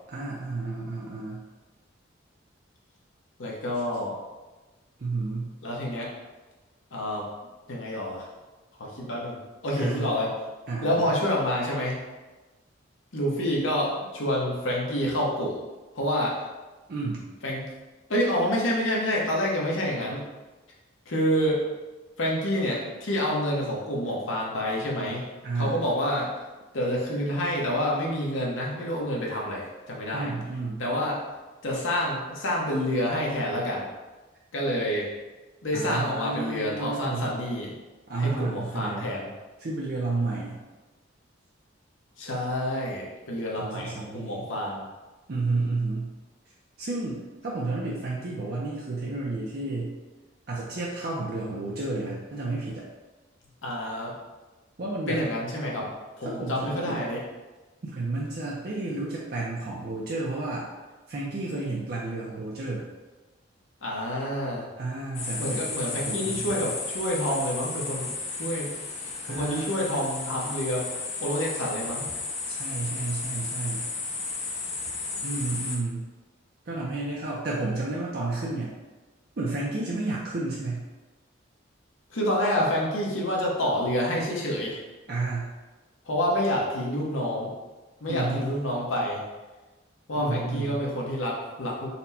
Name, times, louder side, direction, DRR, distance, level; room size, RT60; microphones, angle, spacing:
voice 1, 0.1-1.4 5.0-5.5 9.7-10.1 10.7-11.0 16.9-17.3 25.4-25.8 30.1-30.9 35.7-37.3 38.1-39.1 39.6-40.6 43.6-44.5 45.3-46.1 46.8-50.0 50.5-52.9 54.8-55.2 56.2-57.0 57.8-60.7 61.1-62.9 64.8-66.7 69.2-69.7 72.5-73.9 75.2-76.1 76.7-78.7 79.4-80.8 85.1-85.5 88.1-88.5 90.1-90.8, right 3 dB, 50° right, -5 dB, 0.5 m, -31 dB
voice 2, 3.4-4.2 5.6-6.1 6.9-7.3 7.7-8.3 8.8-10.3 10.8-12.0 13.1-15.6 15.9-16.4 17.4-17.7 18.1-20.2 21.1-21.6 22.2-25.2 25.5-26.3 26.7-30.3 30.8-31.2 31.6-33.9 34.5-35.1 35.6-37.7 38.2-39.3 42.2-44.8 53.6-54.1 55.1-55.9 56.2-57.2 63.8-64.7 65.4-68.7 69.3-70.9 71.2-72.1 82.1-84.8 86.0-87.5 88.0-89.2 90.1-91.9, equal, 75° left, -3 dB, 1.0 m, -28 dB
sound 1, 65.2-75.8, left 3 dB, 35° left, 0.5 m, -34 dB
4.2 x 2.2 x 4.1 m, 1.2 s
head